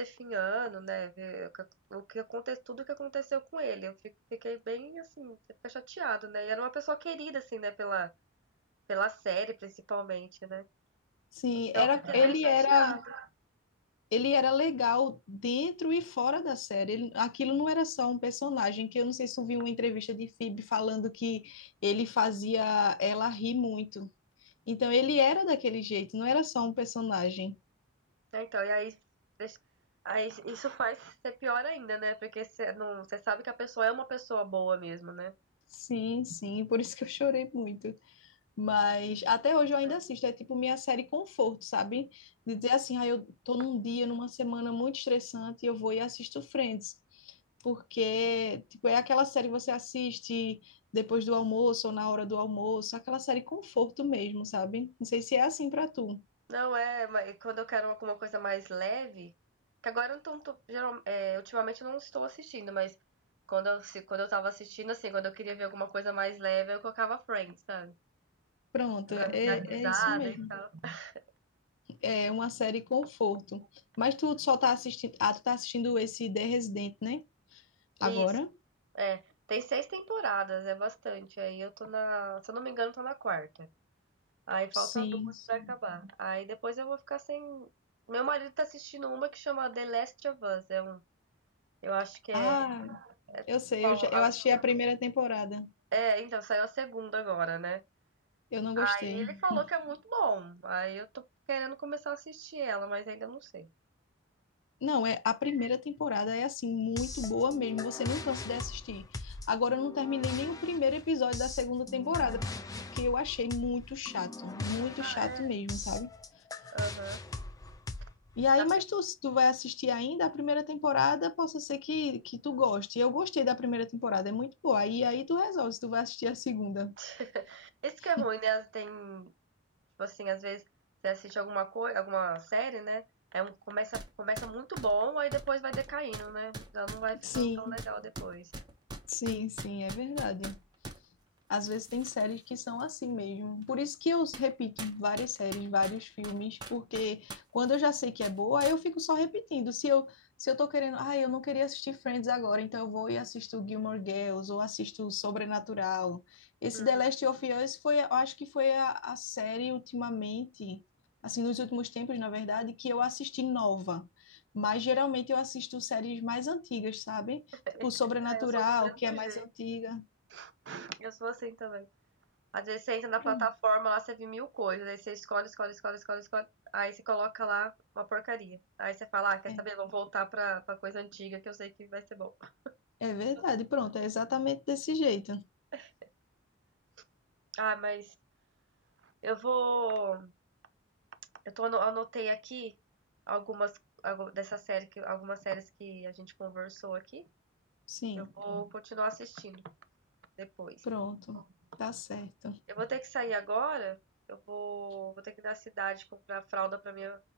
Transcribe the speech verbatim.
definhando, né? Ver o que aconteceu, tudo que aconteceu com ele. Eu fiquei bem, assim, fiquei chateado, né? E era uma pessoa querida, assim, né? Pela, pela série, principalmente, né? Sim, então, era, ele era... Ele era legal dentro e fora da série. Ele, aquilo não era só um personagem, que eu não sei se tu viu uma entrevista de Phoebe falando que ele fazia ela rir muito. Então, ele era daquele jeito, não era só um personagem. É, então, e aí, aí isso faz ser pior ainda, né? Porque você, não, você sabe que a pessoa é uma pessoa boa mesmo, né? Sim, sim, por isso que eu chorei muito. Mas até hoje eu ainda assisto, é tipo minha série conforto, sabe? De dizer assim, ah, eu tô num dia, numa semana muito estressante e eu vou e assisto Friends. Porque tipo, é aquela série que você assiste depois do almoço ou na hora do almoço, aquela série conforto mesmo, sabe? Não sei se é assim pra tu. Não, é, mas quando eu quero alguma coisa mais leve, que agora eu não tô, geral, é, ultimamente eu não estou assistindo, mas quando eu, quando eu tava assistindo, assim, quando eu queria ver alguma coisa mais leve, eu colocava Friends, sabe? Pronto, é, é isso mesmo. É uma série conforto. Mas tu só tá assistindo... Ah, tu tá assistindo esse The Resident, né? Agora? Isso. É, tem seis temporadas, é bastante. Aí eu tô na... Se eu não me engano, tô na quarta. Aí falta duas pra acabar. Aí depois eu vou ficar sem... Meu marido tá assistindo uma que chama The Last of Us. É um... Eu acho que é... Ah, é... eu sei, eu, já, eu assisti a primeira temporada. É, então saiu a segunda agora, né? Eu não gostei. Aí ele falou que é muito bom. Aí eu tô querendo começar a assistir ela, mas ainda não sei. Não, é, a primeira temporada é assim, muito boa mesmo. Você não cansa de assistir. Agora eu não terminei nem o primeiro episódio da segunda temporada, porque eu achei muito chato. Muito chato mesmo, sabe? Uhum. E aí, mas tu, tu vai assistir ainda a primeira temporada, possa ser que, que tu goste. Eu gostei da primeira temporada, é muito boa. Aí, aí tu resolve se tu vai assistir a segunda. Isso que é ruim, né? Tem, tipo assim, às vezes você assiste alguma coisa, alguma série, né? Aí começa, começa muito bom, aí depois vai decaindo, né? Já não vai ficar tão legal depois. Sim, sim, é verdade. Às vezes tem séries que são assim mesmo. Por isso que eu repito várias séries, vários filmes, porque quando eu já sei que é boa, eu fico só repetindo. Se eu, se eu tô querendo... Ah, eu não queria assistir Friends agora, então eu vou e assisto Gilmore Girls, ou assisto Sobrenatural. Esse uhum. The Last of Us foi, eu acho que foi a, a série ultimamente, assim, nos últimos tempos, na verdade, que eu assisti nova. Mas geralmente eu assisto séries mais antigas, sabe? O Sobrenatural, é, que é mais antiga. Eu sou assim também. Às vezes você entra na plataforma lá, você vê mil coisas. Aí você escolhe, escolhe, escolhe, escolhe, escolhe. Aí você coloca lá uma porcaria. Aí você fala, ah, quer é. saber? Vamos voltar pra, pra coisa antiga que eu sei que vai ser bom. É verdade, pronto, é exatamente desse jeito. Ah, mas eu vou... Eu tô, anotei aqui algumas dessa série, algumas séries que a gente conversou aqui. Sim. Eu vou continuar assistindo depois. Pronto, tá certo. Eu vou ter que sair agora. Eu vou, vou ter que ir na cidade comprar fralda pra minha,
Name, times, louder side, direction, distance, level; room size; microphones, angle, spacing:
voice 1, 0.0-1.5 1.9-3.9 4.4-5.4 5.6-8.1 8.9-10.6 11.7-13.2 28.3-29.0 29.4-29.6 30.0-35.3 39.8-40.0 56.5-59.3 59.8-62.9 63.5-67.9 69.1-71.1 78.0-78.3 78.9-79.2 79.5-83.7 84.5-85.2 85.5-87.7 88.1-91.0 91.8-93.0 93.3-93.4 93.8-94.3 95.9-97.8 98.8-101.2 101.5-103.7 105.6-105.7 115.0-115.5 116.7-117.2 127.0-129.3 130.0-130.6 131.0-133.0 133.3-138.5 156.7-156.9 167.7-167.9 168.3-169.4 170.3-171.9 172.5-176.5 176.7-182.5 185.7-185.9 187.5-188.1 189.2-190.3 191.6-192.7 193.3-193.7 194.0-197.2 198.2-199.6 200.4-200.7 202.7-204.0 204.3-207.2, right 5 dB, 65° right, 0.5 m, -34 dB
voice 2, 11.4-13.0 14.1-24.1 24.7-27.5 35.9-38.0 38.6-46.9 47.6-50.6 50.9-56.2 68.7-70.5 72.0-73.6 74.0-77.2 78.0-78.5 84.7-85.3 92.3-92.9 93.5-95.7 98.5-99.6 104.8-112.4 112.9-116.1 118.4-126.9 137.2-137.8 139.1-140.5 141.5-150.1 150.4-156.2 156.6-160.8 161.2-164.1 164.5-167.4 167.8-170.0 173.2-173.5 179.5-179.6 183.0-185.4 197.9-198.3 200.8-201.4 201.8-202.6, left 5 dB, 90° left, 0.5 m, -30 dB
sound 1, 107.0-118.7, left 2 dB, 20° left, 0.5 m, -41 dB
Paper-covered Cardboard Impacts, 133.9-134.1 134.4-141.0 141.6-142.4 142.8-142.9 143.6-143.7 144.3-144.5 144.8-147.4 147.7-147.8 148.2-148.8, right 2 dB, 20° right, 0.7 m, -43 dB
4.8 x 2.8 x 2.7 m
head